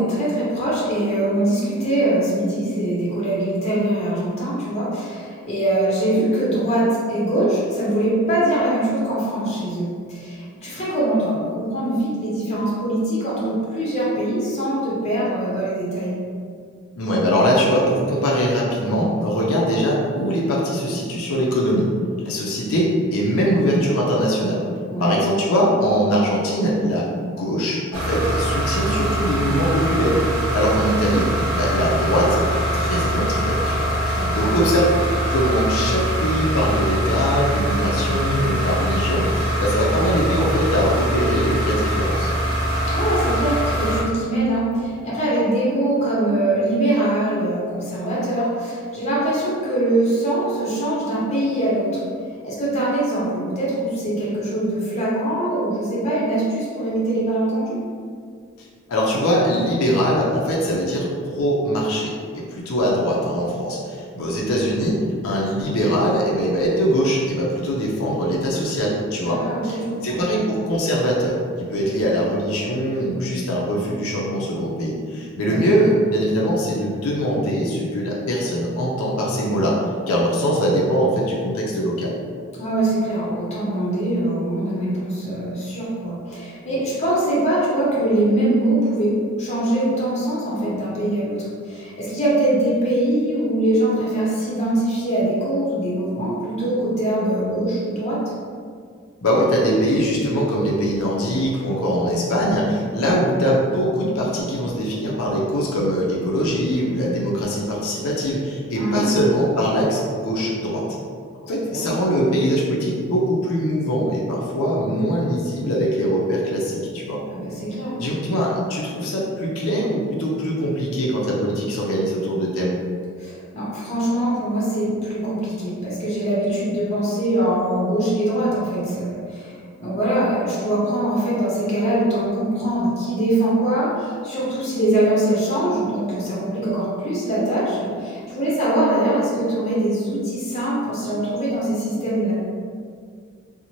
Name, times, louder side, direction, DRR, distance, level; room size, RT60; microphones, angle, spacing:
voice 1, 0.0-16.2 24.9-25.2 34.1-34.5 42.9-52.0 52.4-57.8 69.3-70.2 75.4-75.9 82.6-89.1 89.4-98.2 108.7-109.1 111.7-111.8 117.3-117.9 123.2-129.5 129.8-142.3, right 1 dB, 30° left, -7 dB, 0.7 m, -22 dB
voice 2, 17.0-21.9 22.2-24.6 25.0-34.9 35.3-42.3 58.9-79.8 80.1-82.2 99.2-110.9 111.5-117.2 118.0-122.8, equal, 85° left, -3 dB, 0.5 m, -22 dB
sound 1, 27.9-44.0, equal, 70° right, 0.9 m, -23 dB
2.6 x 2.0 x 2.9 m, 2.1 s
head